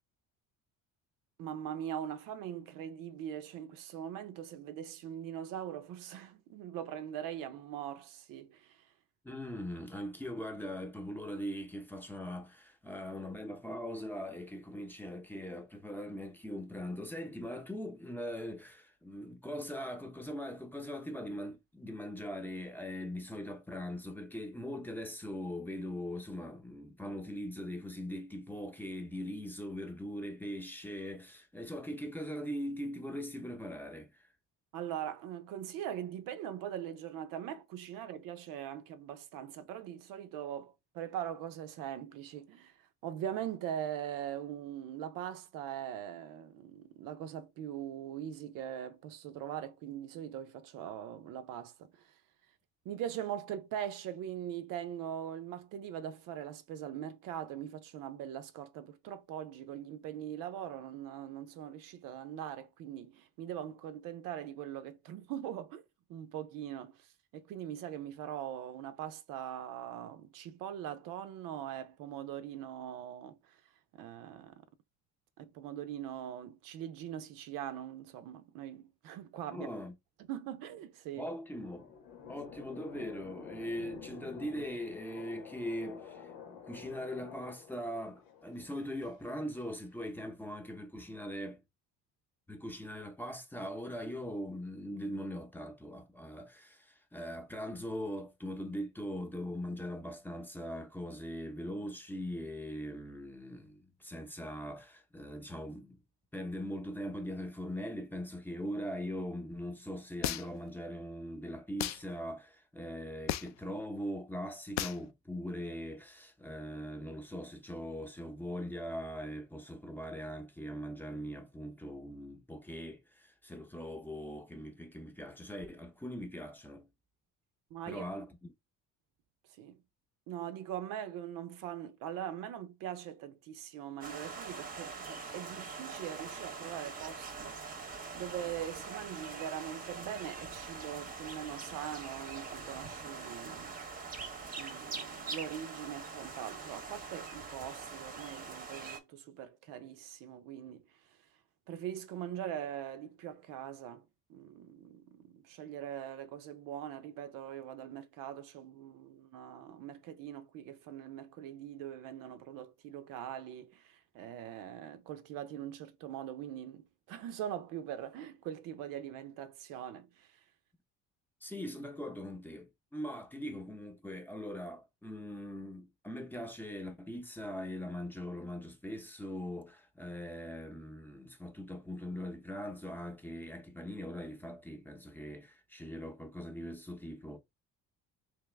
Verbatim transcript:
Mamma mia, ho una fame incredibile, cioè in questo momento se vedessi un dinosauro forse lo prenderei a morsi. Mm, anch'io, guarda, è proprio l'ora di- che faccia eh, una bella pausa e che cominci anche a prepararmi anch'io un pranzo. Senti, ma tu mm, eh, mm, cosa, co- cosa, ma- co- cosa ti va di, man- di mangiare eh, di solito a pranzo? Perché molti adesso vedo, insomma, mm, fanno utilizzo dei cosiddetti poke di riso, verdure, pesce. Eh, insomma, che, che cosa ti, ti ti vorresti preparare? Allora, eh, considera che dipende un po' dalle giornate. A me cucinare piace anche abbastanza, però di solito preparo cose semplici. Ovviamente mm, la pasta è la cosa più easy che posso trovare, quindi di solito vi faccio la pasta. Mi piace molto il pesce, quindi tengo il martedì vado a fare la spesa al mercato e mi faccio una bella scorta. Purtroppo oggi con gli impegni di lavoro non, non sono riuscita ad andare, quindi mi devo accontentare di quello che trovo un pochino. E quindi mi sa che mi farò una pasta cipolla, tonno e pomodorino, eh, e pomodorino ciliegino siciliano, insomma, noi qua abbiamo. Ah. Sì. Ottimo, ottimo davvero. E c'è da dire eh, che cucinare la pasta, eh, di solito io a pranzo, se tu hai tempo anche per cucinare, per cucinare la pasta, ora io mh, non ne ho tanto. A, a- eh, a pranzo, come ti ho detto, devo mangiare abbastanza cose veloci e mh, senza, eh, diciamo, perdere molto tempo dietro ai fornelli. Penso che ora io non so se andrò a mangiare un- della pizza eh, che trovo classica oppure eh, non lo so se c'ho- se ho voglia eh, posso provare anche a mangiarmi appunto un poké se lo trovo che mi, che mi piace. Sai, alcuni mi piacciono, Ma però io altri. sì. No, dico a me che non fa. Allora, a me non piace tantissimo mangiare fuori perché è difficile riuscire a trovare posti dove si mangi veramente bene e cibo più o meno sano, in cui conosci mm, l'origine e quant'altro. A parte i costi, che ormai è diventato tutto super carissimo, quindi preferisco mangiare di più a casa. Mm, scegliere le cose buone, ripeto, io vado al mercato, c'è un, una- un mercatino qui che fanno il mercoledì dove vendono prodotti locali, eh, coltivati in un certo modo, quindi sono più per quel tipo di alimentazione. Sì, sono d'accordo con te, ma ti dico comunque, allora, mm, a me piace la pizza e la mangio, lo mangio spesso, ehm, soprattutto appunto nell'ora di pranzo, anche, anche i panini, ora infatti penso che sceglierò qualcosa di questo tipo.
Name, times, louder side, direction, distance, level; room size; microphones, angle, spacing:
voice 1, 1.4-8.8 34.7-42.7 43.0-52.1 52.8-65.8 66.1-66.9 67.3-73.4 73.9-74.6 75.4-79.7 80.2-81.3 127.7-128.0 129.6-129.8 130.3-137.6 138.1-143.7 144.6-150.8 151.7-154.0 154.3-170.3, right 10 dB, 80° right, 0.7 m, -41 dB
voice 2, 9.2-34.3 79.5-79.9 81.2-81.9 82.3-91.6 92.5-106.0 106.3-126.9 127.9-128.4 171.4-187.4, equal, 5° left, 0.7 m, -41 dB
sound 1, 81.1-89.7, left 6 dB, 90° left, 1.1 m, -50 dB
sound 2, 110.2-110.7 111.8-112.0 113.3-113.6 114.8-115.0, left 12 dB, 55° left, 0.5 m, -34 dB
sound 3, 134.0-149.0, right 5 dB, 25° right, 0.8 m, -43 dB
3.5 x 3.0 x 3.3 m
cardioid pair, 115°, 32 cm